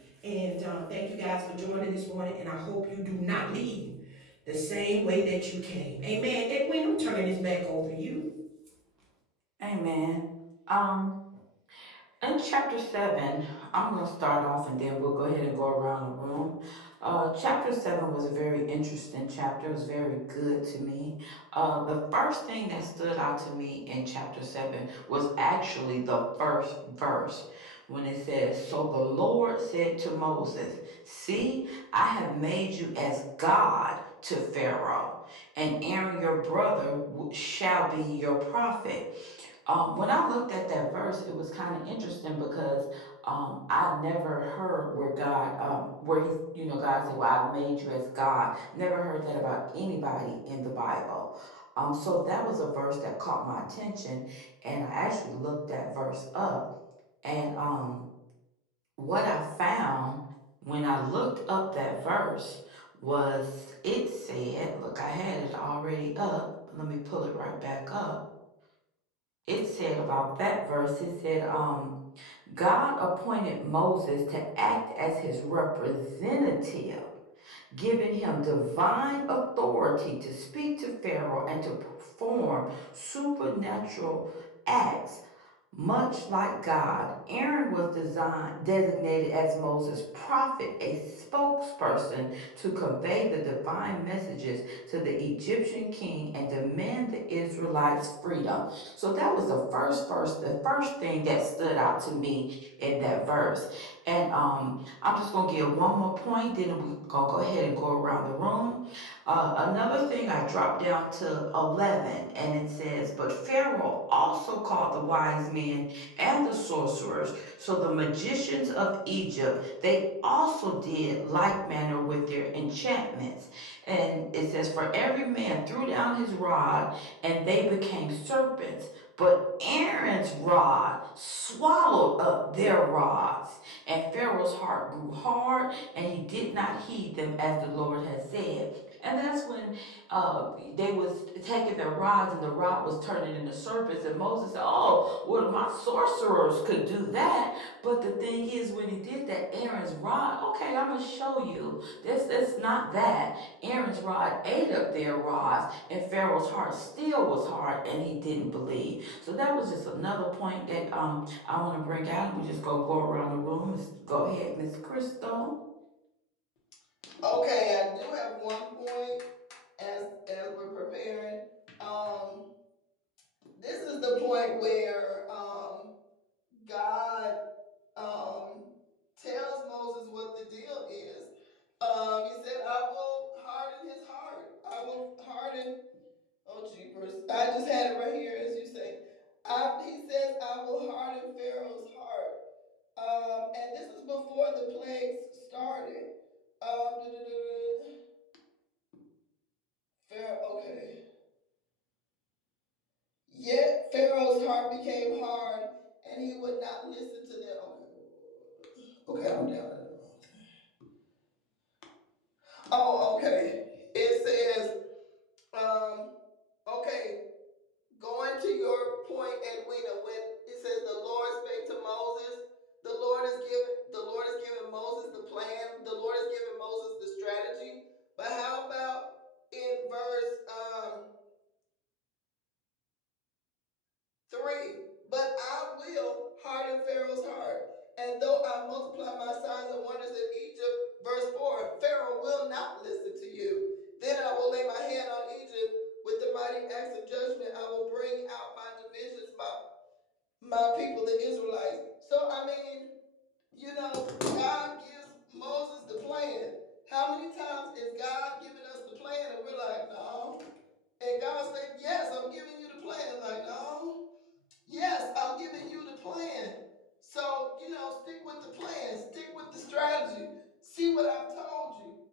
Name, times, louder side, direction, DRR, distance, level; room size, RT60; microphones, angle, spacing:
voice 1, 0.2-8.3, right 1 dB, 35° right, -3 dB, 0.9 m, -31 dB
voice 2, 9.6-10.2 10.7-11.1 11.7-56.6 57.2-58.0 59.0-60.2 60.7-66.4 66.7-68.2 69.5-71.9 72.2-77.1 77.4-81.9 82.2-85.5 85.8-138.7 139.0-165.5, right 1 dB, 60° right, -3 dB, 0.7 m, -29 dB
voice 3, 167.0-171.4 171.8-172.4 173.6-175.9 176.5-177.4 178.0-178.7 179.2-181.2 181.8-185.7 186.5-189.0 189.4-192.4 193.0-195.1 195.5-196.1 196.6-197.9 200.1-201.0 203.3-205.7 206.0-210.6 212.4-213.6 213.9-214.7 215.5-216.1 216.7-217.1 218.0-222.4 222.8-227.8 228.2-229.0 229.5-231.0 234.3-234.8 235.1-237.6 238.0-240.7 241.0-243.6 244.0-245.7 246.0-249.6 250.4-251.8 252.1-252.9 253.5-256.5 256.9-260.5 261.0-263.9 264.7-266.5 267.1-270.3 270.7-271.9, left 2 dB, 50° left, 1 dB, 0.6 m, -33 dB
2.7 x 2.1 x 2.7 m, 0.88 s
supercardioid pair, 160°, 0 cm